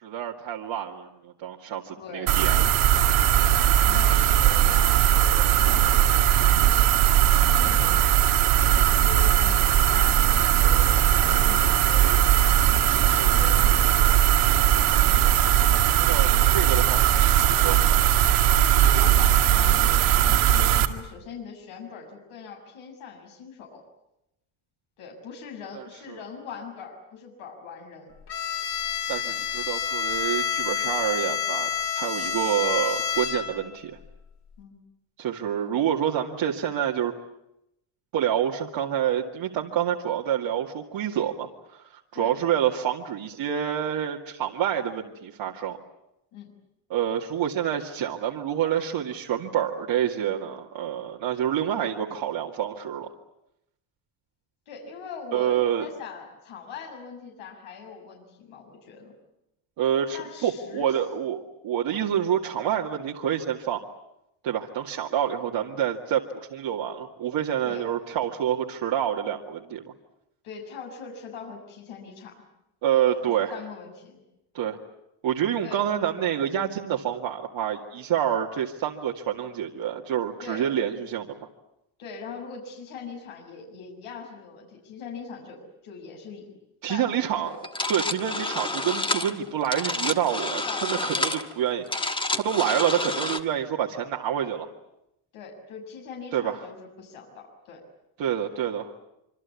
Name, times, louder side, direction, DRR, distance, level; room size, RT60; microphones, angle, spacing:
voice 1, 0.0-2.6 12.0-12.2 13.1-13.4 13.7-14.2 15.2-15.3 15.9-17.8 25.7-26.2 29.1-31.7 31.9-34.0 35.2-37.1 38.1-45.8 46.9-53.1 55.3-55.9 59.8-63.8 64.4-69.9 72.8-73.6 74.5-74.8 75.2-81.5 86.8-87.5 87.9-91.8 92.4-94.7 96.3-96.6 98.2-98.9, right 10 dB, 60° right, -2 dB, 2.3 m, -27 dB
voice 2, 2.0-2.4 3.3-8.0 8.5-14.1 15.0-15.3 16.3-16.5 18.5-23.8 25.0-28.1 29.4-29.5 34.6-34.8 42.1-42.3 46.3-46.5 54.7-59.1 60.1-60.9 67.6-67.8 70.4-72.4 73.5-74.2 75.6-75.9 80.4-80.7 82.0-86.5 86.9-87.6 90.7-91.4 95.3-97.8, left 5 dB, 80° left, 1 dB, 6.9 m, -41 dB
sound 1, 2.3-20.9, right 11 dB, 80° right, 2.4 m, -19 dB
Bowed string instrument, 28.3-33.7, left 8 dB, 55° left, 5.4 m, -28 dB
sound 2, 87.6-93.4, left 2 dB, 10° left, 1.5 m, -29 dB
26.5 x 25.0 x 8.5 m, 0.85 s
cardioid pair, 140°, 50 cm